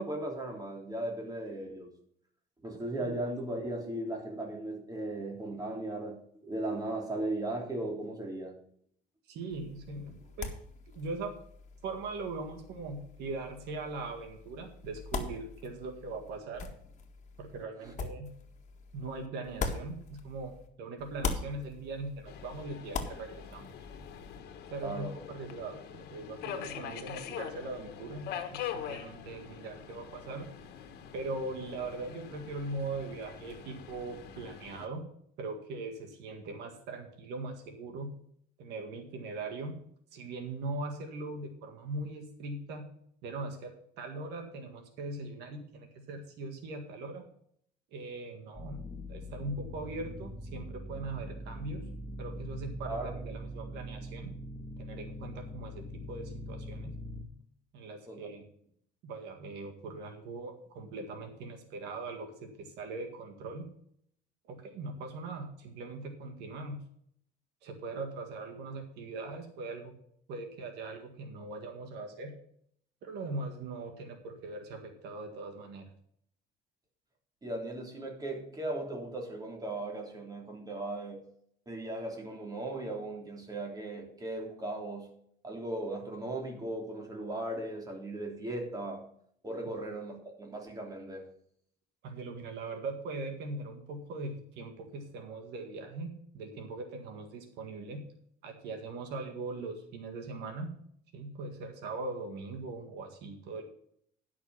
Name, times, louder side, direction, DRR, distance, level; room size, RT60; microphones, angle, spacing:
voice 1, 0.0-1.9 2.6-6.2 6.4-8.6 17.8-17.9 24.8-25.2 52.8-53.2 58.1-58.3 77.4-81.2 81.7-85.1 85.4-89.0 89.4-91.3, right 1 dB, 20° right, 1 dB, 3.3 m, -37 dB
voice 2, 9.3-10.5 10.9-11.3 11.8-16.7 17.4-18.3 18.9-23.7 24.7-30.5 31.1-35.1 35.4-38.1 38.6-39.8 40.1-42.8 43.2-47.2 47.9-48.8 49.1-51.9 52.2-54.3 54.8-56.9 57.7-58.4 59.0-63.7 64.5-66.8 67.6-69.9 70.3-72.3 73.0-75.8 92.0-98.0 98.4-100.7 101.1-103.6, right 3 dB, 85° right, 4 dB, 1.8 m, -40 dB
sound 1, 9.5-20.7 21.0-24.4, left 4 dB, 45° left, 1.7 m, -42 dB
Subway metro underground, 22.3-34.9, left 9 dB, 80° left, 1.5 m, -44 dB
sound 2, 48.5-57.2, equal, 25° left, 2.1 m, -42 dB
11.0 x 6.1 x 5.7 m, 0.66 s
cardioid pair, 110°, 17 cm